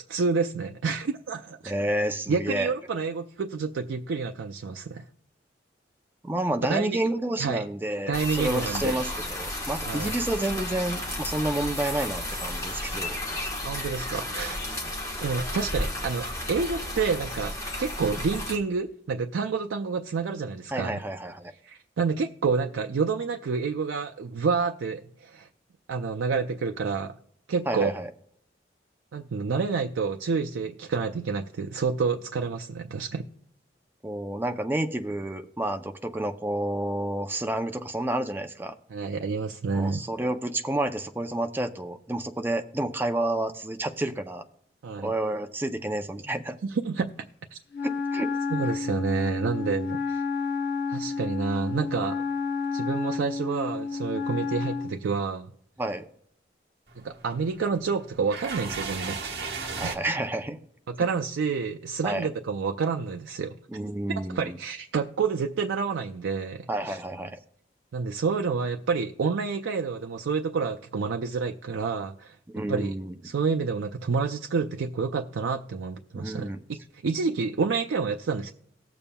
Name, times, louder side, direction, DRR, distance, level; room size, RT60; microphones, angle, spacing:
voice 1, 0.0-1.7 2.3-5.0 6.7-7.0 7.4-7.7 8.1-9.0 9.9-10.1 13.6-14.6 15.2-21.0 21.6-25.5 25.9-27.1 27.5-27.9 29.1-33.2 38.9-40.0 44.8-45.1 46.6-47.1 47.5-47.6 48.5-50.2 50.9-52.2 52.7-55.5 57.0-59.2 59.8-60.1 60.9-63.6 64.1-67.0 67.9-72.4 72.7-72.9 73.2-76.5 76.9-78.5, right 5 dB, 90° right, 4 dB, 0.4 m, -29 dB
voice 2, 1.6-2.7 6.2-13.1 20.7-21.5 27.7-28.1 34.0-38.7 39.7-44.4 45.0-46.6 47.8-48.3 55.8-56.0 59.8-60.6 62.0-62.3 63.7-64.6 66.7-67.4 72.5-73.1 76.1-76.6, right 1 dB, 10° right, 7 dB, 0.4 m, -30 dB
sound 1, 8.1-18.6, left 1 dB, 15° left, 1.2 m, -33 dB
Wind instrument woodwind instrument, 47.7-55.0, left 4 dB, 60° left, 1.1 m, -30 dB
sound 2, 56.9-60.0, right 4 dB, 55° right, 1.1 m, -36 dB
18.5 x 7.0 x 2.2 m, 0.70 s
head